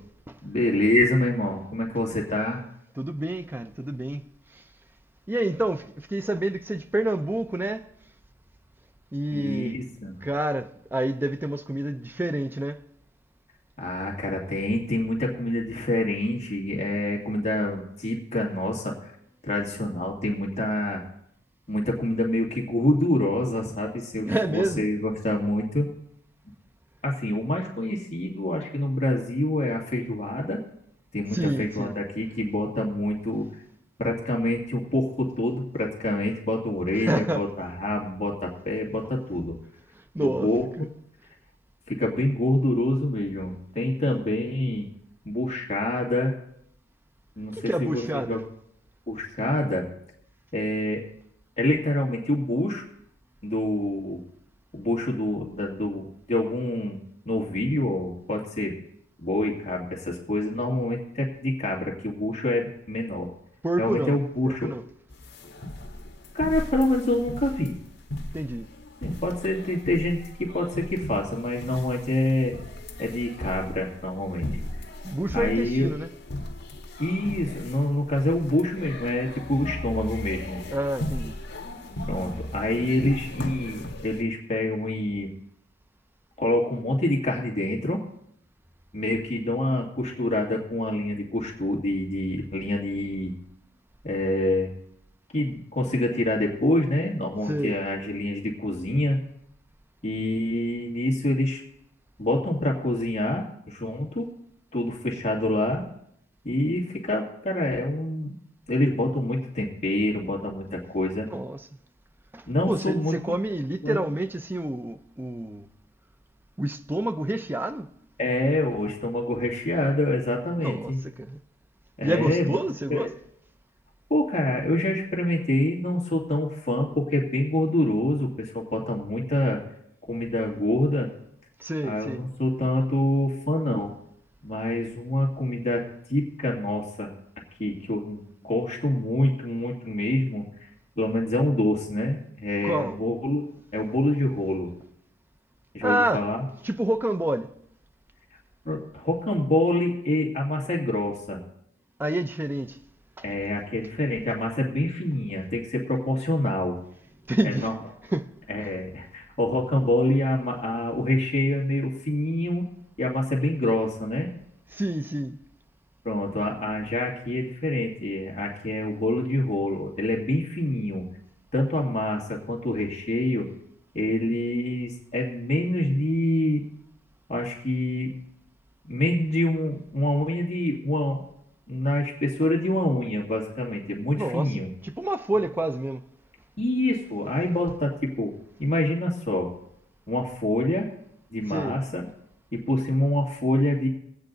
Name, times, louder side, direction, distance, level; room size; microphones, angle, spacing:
voice 1, 0.4-2.6 9.3-10.1 13.8-19.1 19.4-21.0 21.7-25.9 27.0-30.6 31.1-33.5 34.0-39.6 40.2-40.7 41.9-44.9 45.2-46.3 47.4-48.4 49.1-49.8 50.5-51.0 51.6-52.8 53.4-54.2 54.7-57.0 57.3-58.7 59.2-63.3 63.8-64.7 66.3-67.8 69.0-72.5 73.0-74.5 75.3-75.9 77.0-80.6 82.1-85.3 86.4-88.0 88.9-93.3 94.0-94.7 95.3-99.2 100.0-101.6 102.2-104.3 104.7-105.8 106.4-108.4 108.7-111.3 112.5-113.2 113.8-114.0 118.2-121.0 122.0-122.6 122.9-123.1 124.1-129.6 130.1-131.1 131.8-133.9 134.4-135.8 136.1-137.1 137.6-140.7 141.0-143.5 143.7-144.7 145.7-146.4 148.7-151.4 153.2-156.8 157.4-157.7 158.5-162.6 163.0-164.3 166.0-171.0 171.5-173.5 173.9-176.6 177.3-178.1 178.9-181.2 181.7-184.7 186.6-188.3 188.6-189.5 190.1-190.9 191.3-192.1 192.5-193.9, left 1 dB, 35° left, 2.0 m, -26 dB
voice 2, 3.0-4.2 4.5-4.6 5.3-7.9 9.1-9.8 10.2-12.8 24.2-24.9 31.3-32.0 37.0-37.5 40.1-40.5 40.8-40.9 47.5-48.4 63.6-64.2 64.4-64.8 68.3-68.7 75.0-76.1 80.7-81.4 97.5-97.8 111.3-111.6 112.3-115.7 116.6-117.9 120.6-121.4 122.0-123.1 131.6-132.2 142.6-143.0 145.8-146.3 146.6-147.6 152.0-152.8 153.2-153.3 157.3-157.7 158.1-158.4 164.7-165.4 184.2-186.0 191.5-191.8, right 1 dB, 10° right, 0.5 m, -28 dB
sound 1, 65.1-84.2, left 1 dB, 65° left, 1.4 m, -36 dB
21.0 x 8.6 x 4.0 m
head